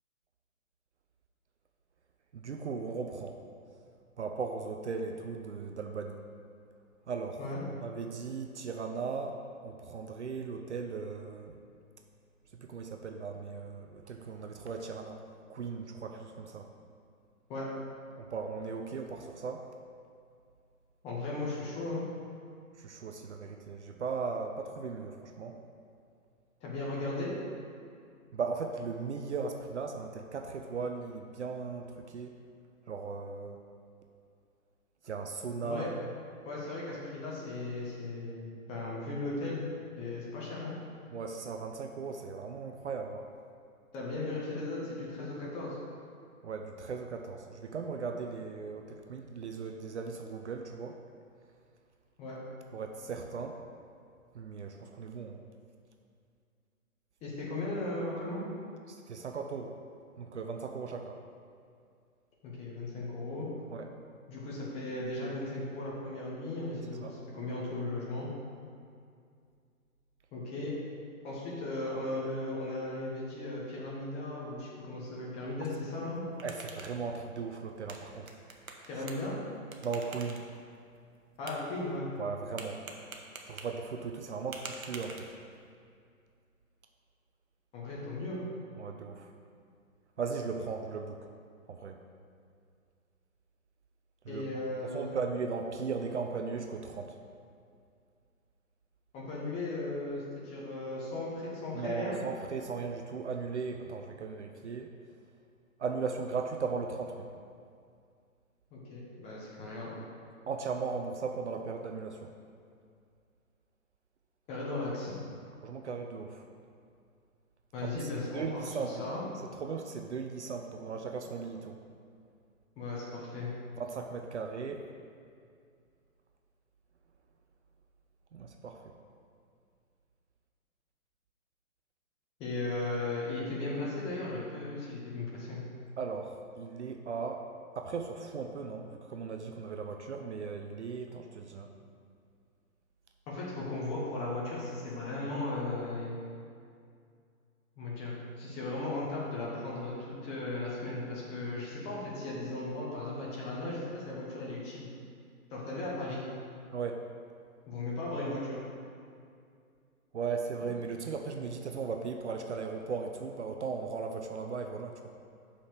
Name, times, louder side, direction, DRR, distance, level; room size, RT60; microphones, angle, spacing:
voice 1, 2.3-3.4 4.2-6.2 7.1-7.4 7.8-11.6 12.5-15.2 15.5-16.7 18.3-19.7 22.8-25.6 28.3-32.4 32.9-33.6 35.0-35.9 41.1-43.3 46.4-51.0 52.7-53.6 54.3-55.4 58.9-59.8 60.2-61.2 63.7-63.9 67.0-67.1 76.4-78.3 79.0-79.1 79.8-80.4 82.2-82.8 83.4-85.3 88.8-89.3 90.2-91.2 91.7-92.0 94.2-97.1 101.7-104.9 105.8-107.3 110.5-112.3 115.6-116.4 117.8-119.0 119.6-121.8 123.8-124.8 128.3-128.8 136.0-137.4 137.7-141.7 156.7-157.0 160.1-165.1, right 5 dB, 50° right, 4 dB, 0.7 m, -37 dB
voice 2, 21.0-22.0 26.6-27.3 35.6-35.9 36.4-39.6 40.0-40.7 43.9-45.8 52.2-52.4 57.2-58.4 62.4-63.5 64.3-68.3 70.3-70.7 71.2-76.2 78.8-79.3 81.4-82.1 87.7-88.5 94.3-95.1 99.1-102.1 108.7-109.9 114.5-115.1 117.7-119.2 122.8-123.5 132.4-135.6 143.3-146.2 147.8-154.9 155.5-156.2 157.7-158.6, left 2 dB, 15° left, -5 dB, 1.2 m, -36 dB
sound 1, 76.0-85.7, right 3 dB, 70° right, 1.1 m, -49 dB
5.8 x 5.1 x 6.7 m, 2.3 s
figure-of-eight pair, 140°, 43 cm